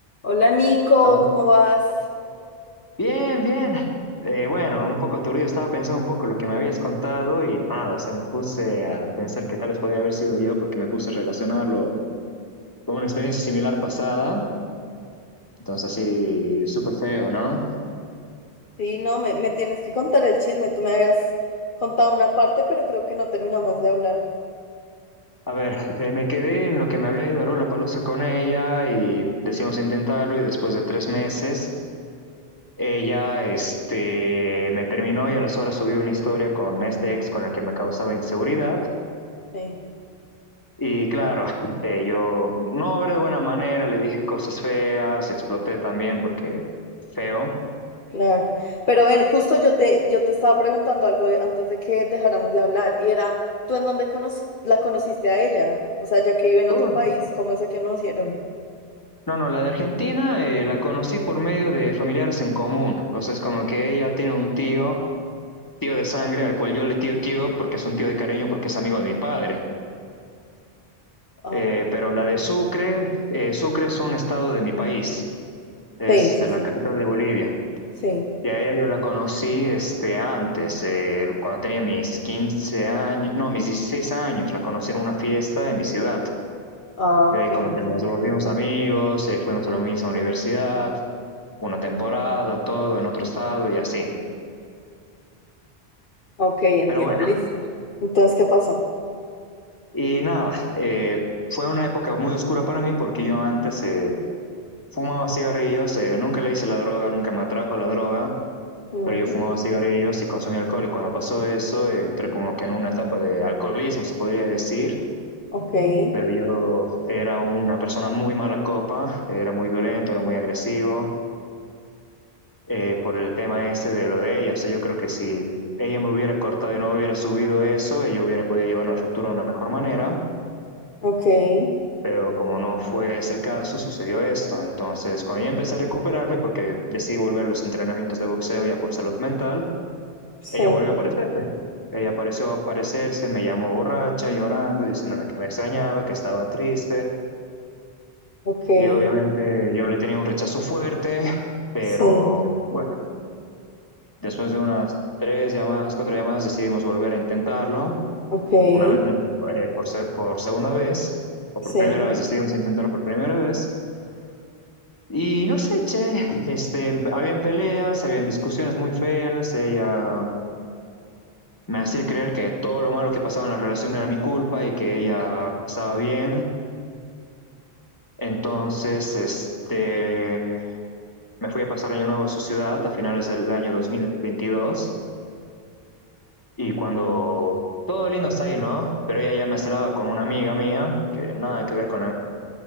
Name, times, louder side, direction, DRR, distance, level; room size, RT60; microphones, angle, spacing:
voice 1, 0.2-1.8 18.8-21.1 21.8-24.2 39.5-39.8 48.1-53.4 53.7-54.3 54.6-55.8 56.1-58.4 71.4-71.6 72.2-72.3 76.1-76.3 76.6-76.7 78.0-78.3 87.0-88.0 96.4-97.4 98.0-98.8 108.9-109.3 115.5-116.1 131.0-131.7 140.4-140.8 148.5-149.1 152.0-152.3 158.3-159.0 161.7-162.1, left 2 dB, 55° left, -1 dB, 1.3 m, -20 dB
voice 2, 3.0-3.9 4.2-11.9 12.9-14.4 15.7-17.7 25.5-31.7 32.8-38.8 40.8-46.7 47.2-47.5 56.7-57.0 59.3-65.0 65.8-69.6 71.5-75.2 76.0-77.5 78.4-86.2 87.3-90.9 91.6-94.1 96.9-97.3 99.9-101.2 101.5-104.1 104.9-108.3 109.1-114.9 116.1-121.1 122.7-125.4 125.8-130.2 132.0-139.6 140.5-141.4 141.9-147.1 148.8-151.4 151.7-153.0 154.2-154.9 155.2-157.9 158.7-159.1 159.4-161.1 161.6-163.7 165.1-170.3 171.7-176.5 178.2-180.7 181.4-184.9 186.6-187.6 187.9-192.1, equal, 20° left, -1 dB, 2.0 m, -24 dB
13.0 x 10.5 x 7.3 m, 2.3 s
omnidirectional pair, 1.1 m